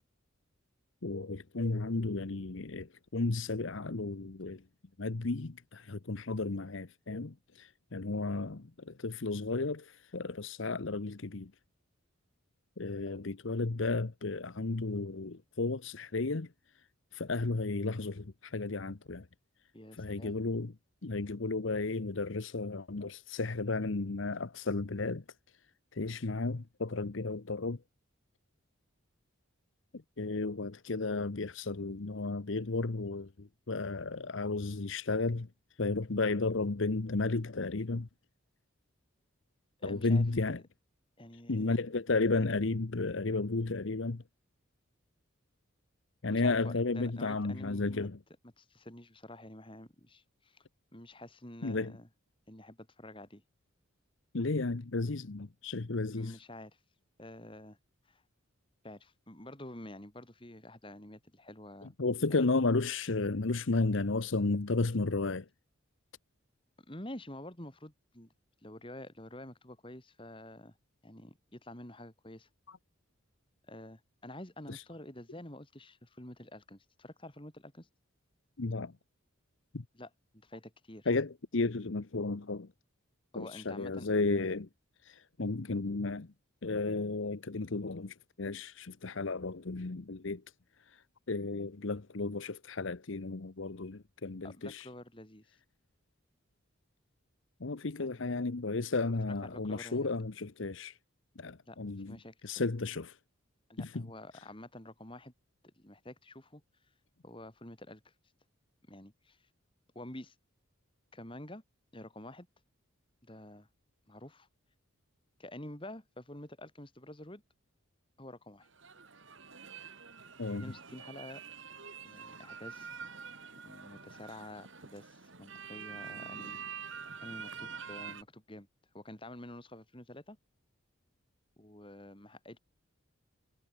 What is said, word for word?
ويكون عنده يعني يكون سابق عقله المادي، هيكون حاضر معاه، فاهم؟ يعني هو طفل صغير ف- بس عقل راجل كبير. آه، بيتولد بقى ب- عنده قوة سحرية، فأهله هيلاحظوا الحاجة دي عنده يعني. يا سلام. فهيجيبوا له هيجيبوا له بقى إيه، مدرسة مدرسة سحر بقى من أقصى البلاد، تعيش معاه فترة كبيرة وتدرب. إيه، وبعد كده بيحصل إن هو بيكبر وبقى عاوز يشتغل، فيروح بقى يدرب بنت ملك تقريبا، أنا أو مش عارف بنت يعني. يعني. الملك ده تقريبا قريب قريب أبوه تقريبا، يعني مش عارف، هي هو تقريبا انت بنت انا قلت عمه حاجة انمي زي دي ما كده. ت- ما تستثيرنيش بصراحة، يعني ما مش مش حاسس ان ليه؟ اني احب اتفرج عليه. ليه يعني؟ لذيذ، شايفه لذيذ. مش عارف. أه مش عارف برضو، يعني برضو في احد الانميات الحلوة. هو الفكرة إن هو ملوش ملوش مانجا، يعني هو أصلا مقتبس من الرواية. ماشي، ما هو برضو المفروض لو الرواية لو الرواية مكتوبة كويس، ف يعني يطلع منه حاجة كويسة. أه انا عايز انا مستغرب ايه ده، ازاي انا ما قلتش فول ميتال الكيمست؟ اتفرجت على فول ميتال الكيمست؟ لا، لا، انت فايتك كتير. حاجات كتير مفهومة من خالص، هو متفرجتش انت عليها، عامة. زي ممكن آه، أكاديمية البطل مشفتهاش، شفت حلقة برضه بالليل. آه، بلاك كلوفر شفت حلقتين وبرضه بلاك مكملتش. كلوفر لذيذ. هو في كذا حاجة يعني كويسة، اتفرجت أنا على بلاك هو كلوفر مشهور أنا يعني. مشفتهاش. لا، لا، في أم، مشاكل كده. كسلت أشوف. لا، هو عامة رقم واحد اللي محتاج تشوفه هو فول ميتال الكيمست يعني. ون بيس كمانجا رقم واحد، ده معروف. كأنمي بقى، ففول ميتال الكيمست براذر هود هو رقم واحد. اه. اتنين وستين حلقة، يعني أحداث متسارعة، أحداث منطقية. أنمي أنمي مكتوب مكتوب جامد. هو كان اتعمل منه نسخة في ألفين وثلاثة وما حققتش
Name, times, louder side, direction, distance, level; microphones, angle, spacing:
voice 1, 1.0-4.6 5.0-11.5 12.8-16.5 17.1-19.3 20.0-20.7 21.0-25.2 25.9-27.8 30.2-35.5 35.8-38.1 39.8-40.6 41.5-44.2 46.2-48.2 51.6-51.9 54.3-56.4 62.0-65.5 72.7-72.8 74.7-74.8 78.6-78.9 79.7-79.8 81.1-82.7 83.4-84.7 85.0-86.3 86.6-90.4 91.3-94.9 97.6-101.0 101.4-102.2 102.4-103.2 103.8-104.0 120.4-120.7, left 3 dB, 65° left, 0.9 m, -33 dB
voice 2, 19.7-20.3 39.8-40.3 41.2-41.8 46.3-48.1 48.6-50.6 50.9-52.1 52.5-53.4 56.2-56.8 57.2-57.8 58.0-58.2 58.8-61.9 62.3-62.4 66.9-68.3 68.6-70.8 71.0-72.5 73.7-77.9 79.9-81.1 83.3-84.1 94.4-95.6 98.0-98.2 99.4-100.1 101.7-101.8 102.1-102.4 103.7-105.3 105.6-106.6 107.2-108.1 108.9-109.5 109.9-110.3 111.1-111.6 111.9-112.5 113.2-113.7 114.1-114.5 115.4-117.4 118.2-118.7 120.6-121.4 122.0-123.2 123.6-127.0 127.2-128.7 128.9-130.4 131.6-132.6, left 1 dB, 25° left, 2.8 m, -49 dB
sound 1, 118.6-128.2, right 6 dB, 65° right, 3.4 m, -46 dB
head